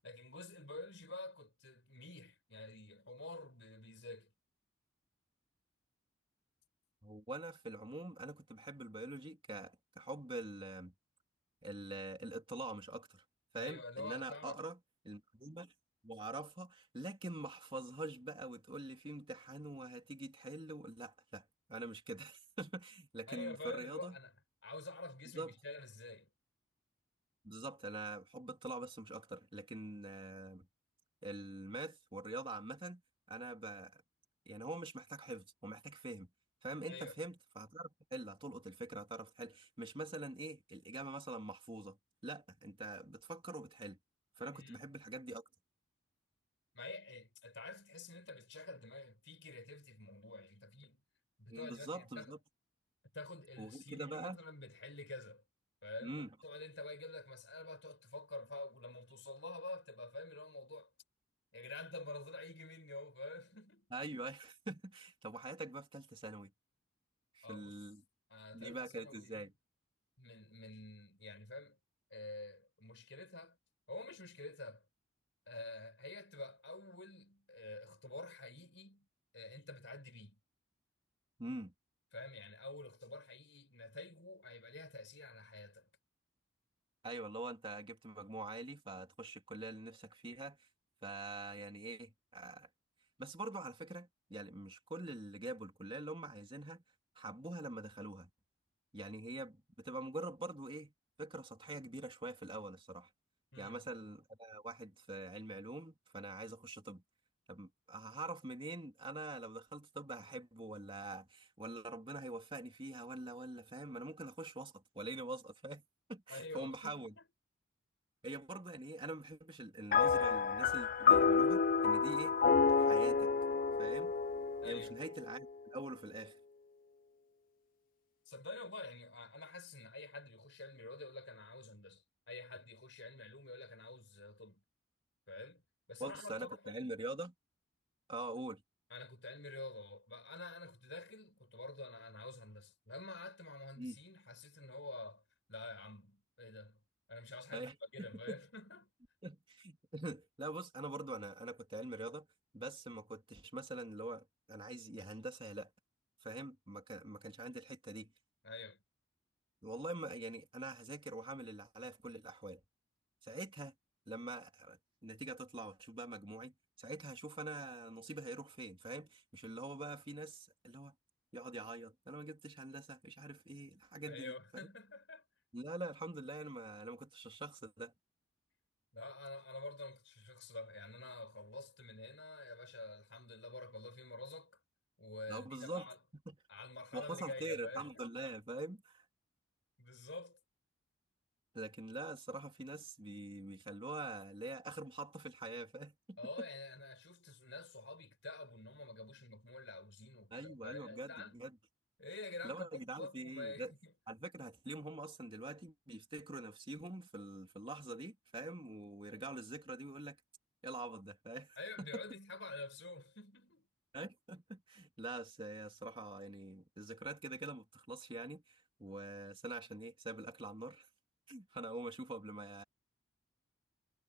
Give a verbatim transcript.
لكن جزء البيولوجي بقى كنت ميح يعني حمار ب- بيذاكر. هو انا في العموم انا كنت بحب البيولوجي ك... كحب ال... ال... الاطلاع مش اكتر، فاهم؟ ايوه اللي ان هو انا فاهمك. اقرا المعلومه واعرفها، لكن ما احفظهاش بقى وتقول لي في امتحان وهتيجي تحل و... لا لا انا مش كده. ايوه لكن في فاهم اللي هو الرياضه انا عاوز اعرف جسمي بالظبط. بيشتغل ازاي. بالظبط انا بحب اطلاع بس مش اكتر، لكن آه، الماث والرياضه عامه انا ب... يعني هو مش محتاج حفظ، هو محتاج فهم. فاهم؟ انت ايوه فهمت فهتعرف تحل، هتلقط الفكره هتعرف تحل. مش مثلا ايه الاجابه مثلا محفوظه، لا انت بتفكر وبتحل. فانا كنت بحب الحاجات دي اكتر. ما هي إيه، انت عارف تحس ان انت بتشغل دماغك في كرياتيفيتي في الموضوع، يعني انت في بتقعد دلوقتي بالظبط تاخد بالظبط. تاخد وغير السي كده بي بقى. مثلا بتحل كذا، فاهم؟ امم وتقعد انت بقى يجيب لك مساله بقى تقعد تفكر فيها، ولما بتوصل لها بقى بتبقى فاهم اللي هو الموضوع. يا جدعان ده المناظير هيجي مني اهو، فاهم؟ ايوه ايوه. طب وحياتك بقى في ثالثه ثانوي، في اه ال... بص انا دي ثالثه بقى كانت ثانوي دي ازاي؟ من من يعني فاهم، آه مشكلتها، هو مش مشكلتها، آه هي تبقى اول آه اختبار حقيقي آه انت بتعدي بيه، امم فاهم؟ يعني اول اختبار حقيقي نتائجه هيبقى ليها تأثير على حياتك. ايوه، اللي هو انت جبت مجموع عالي فتخش الكليه اللي نفسك فيها. فيعني ايه آه. بس برضو على فكره يعني مش كل اللي جابوا الكليه اللي هم عايزينها حبوها لما دخلوها. يعني هي بتبقى مجرد برضو ايه فكره سطحيه كبيره شويه في الاول الصراحه. يعني امم مثلا انا واحد في علم علوم فانا عايز اخش طب. طب هعرف منين انا لو دخلت طب هحبه ولا ولا ربنا هيوفقني فيها ولا ولا فاهم؟ انا ممكن اخش وسط ولاقيني وسط، فاهم؟ فهم ايوه. بحاول. هي برضه يعني ايه انا ما بحبش ال- النظره للناس اللي بيعملوها ان دي ايه حياتك، فاهم؟ هي مش ايوه نهايه العالم في الاول وفي الاخر. صدقني والله، يعني انا حاسس ان اي حد بيخش علم رياضه يقول لك انا عاوز هندسه، اي حد يخش علم علوم يقول لك انا عاوز طب، فاهم؟ بس انا بص انا اعتبر، كنت علم رياضه. اه اقول. انا كنت علمي رياضه بقى، انا انا كنت داخل كنت برضه انا انا عاوز هندسه، لما قعدت مع مم. مهندسين حسيت ان هو لا يا عم ايه ده، انا مش عاوز حد يبقى كده، فاهم؟ لا بص انا برضو انا انا كنت علم رياضه، بس ما كنتش مثلا اللي هو انا عايز يا هندسه يا لا، فاهم؟ ما كان ما كانش عندي الحته دي. ايوه والله ما يعني انا هذاكر وهعمل اللي عليا في كل الاحوال. ساعتها لما النتيجة تطلع وتشوف بقى مجموعي، ساعتها هشوف انا نصيبي هيروح فين، فاهم؟ مش اللي هو بقى في ناس اللي هو يقعد يعيط انا ما جبتش هندسة مش عارف ايه الحاجات دي، ايوه. فاهم؟ لا لا الحمد لله انا ما انا ما كنتش الشخص ده. لا انا انا برضه ما كنتش الشخص ده، يعني انا خلصت من هنا يا باشا الحمد لله بارك الله فيما رزق، لا وبينا بقى بالظبط. على على المرحله اللي وحصل جايه، خير فاهم؟ الحمد لله، فاهم؟ بالظبط. لكن لا الصراحة في ناس بي... بيخلوها اللي هي اخر محطة في الحياة، فاهم؟ اه يعني انا شفت ناس صحابي اكتئبوا ان هم ما جابوش المجموع اللي عاوزينه والكلام ايوه ده، ايوه يا بجد جدعان بجد. ايه يا جدعان لا يا كبروا جدعان في دماغكم ايه ده؟ بقى. على فكره هتلاقيهم هم اصلا دلوقتي بيفتكروا نفسيهم في ال- في اللحظه دي، فاهم؟ ويرجعوا للذكرى دي ويقول لك ايه العبط ده، فاهم؟ ايوه بيقعدوا يضحكوا على نفسهم. لا بس هي الصراحه يعني الذكريات كده كده ما بتخلصش يعني. وسنه عشان ايه سايب الاكل على النار. فانا اقوم اشوفه قبل ما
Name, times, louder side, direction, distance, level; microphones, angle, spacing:
voice 1, 0.0-4.3 13.6-14.6 23.3-24.4 24.6-26.3 36.9-37.1 44.5-44.8 46.7-51.0 51.4-52.3 53.1-55.4 55.8-60.9 61.5-63.9 67.4-67.7 68.3-69.5 70.2-71.8 72.1-73.6 73.9-74.8 75.5-79.1 79.3-80.4 82.1-85.9 103.5-103.9 116.3-117.2 124.6-124.9 128.3-134.6 135.3-135.6 135.9-136.8 138.9-145.2 145.5-146.8 147.1-148.9 158.4-158.8 174.1-175.2 178.9-184.5 185.0-186.0 186.5-188.1 189.8-190.4 196.2-201.4 202.0-202.7 203.0-203.9 211.6-213.7, left 2 dB, 70° left, 5.5 m, -48 dB
voice 2, 7.0-10.9 11.6-13.2 13.5-14.8 15.0-15.7 16.0-24.1 25.3-25.5 27.4-30.7 31.2-33.0 33.3-34.0 34.5-36.3 36.6-42.0 42.2-44.0 44.4-45.4 51.5-52.4 53.6-54.4 56.0-56.3 63.9-66.5 67.3-68.0 68.5-69.5 81.4-81.7 87.0-90.7 91.0-92.7 93.2-96.8 97.1-98.3 98.9-100.9 101.2-103.1 103.6-107.0 107.5-115.8 116.1-117.1 118.2-122.4 122.8-123.3 123.8-124.1 124.6-126.4 136.0-137.3 138.1-138.6 143.8-144.0 147.5-147.8 148.3-148.4 149.2-152.3 152.5-155.7 156.2-158.1 159.6-162.6 163.2-163.7 164.1-166.5 166.8-170.9 171.3-174.3 175.5-177.9 185.3-185.9 186.3-186.4 186.9-189.0 191.5-196.2 200.3-201.6 202.4-203.7 204.1-210.2 210.6-211.6 211.9-212.0 213.9-220.9 221.3-222.6, right 2 dB, 25° right, 2.8 m, -45 dB
sound 1, 119.9-125.4, left 5 dB, 45° left, 0.4 m, -30 dB
head